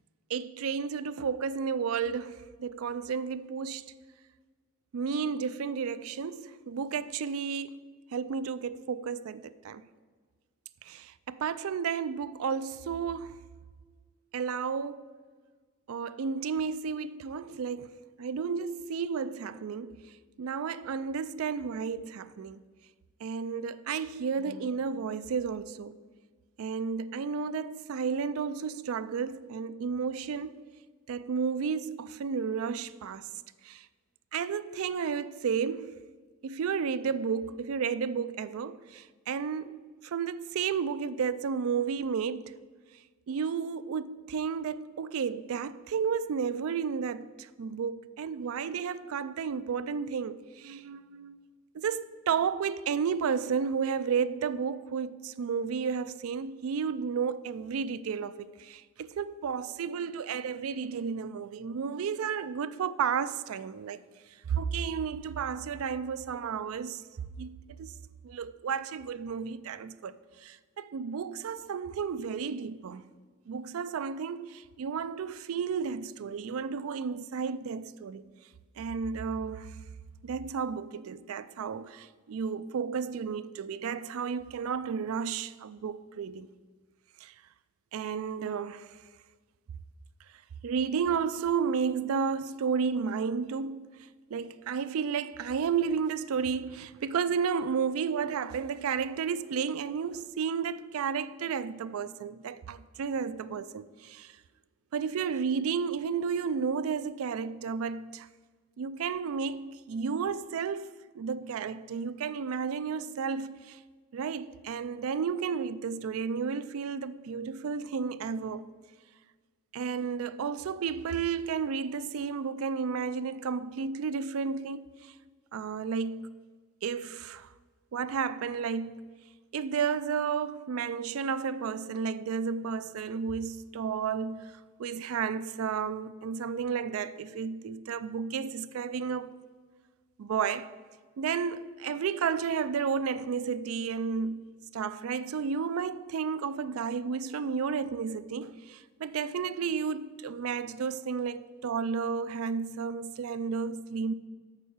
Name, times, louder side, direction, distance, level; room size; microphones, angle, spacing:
voice 1, 0.3-3.9 4.9-9.8 10.8-13.4 14.3-15.0 15.9-20.0 20.4-22.6 23.2-26.0 26.6-30.6 31.1-33.3 33.6-33.9 34.3-36.0 36.4-42.6 43.3-51.4 51.7-64.0 64.5-67.0 67.4-67.9 68.2-73.1 73.5-78.2 78.8-79.7 80.2-86.5 87.2-87.3 87.9-88.9 90.6-93.9 94.3-104.3 104.9-108.3 108.8-110.9 111.1-113.8 114.1-118.7 119.7-125.1 125.5-126.3 126.8-127.5 127.9-129.0 129.5-134.5 134.8-139.3 140.2-140.7 141.2-144.5 144.7-154.1, right 6 dB, 75° right, 0.4 m, -32 dB
8.8 x 4.6 x 7.1 m
head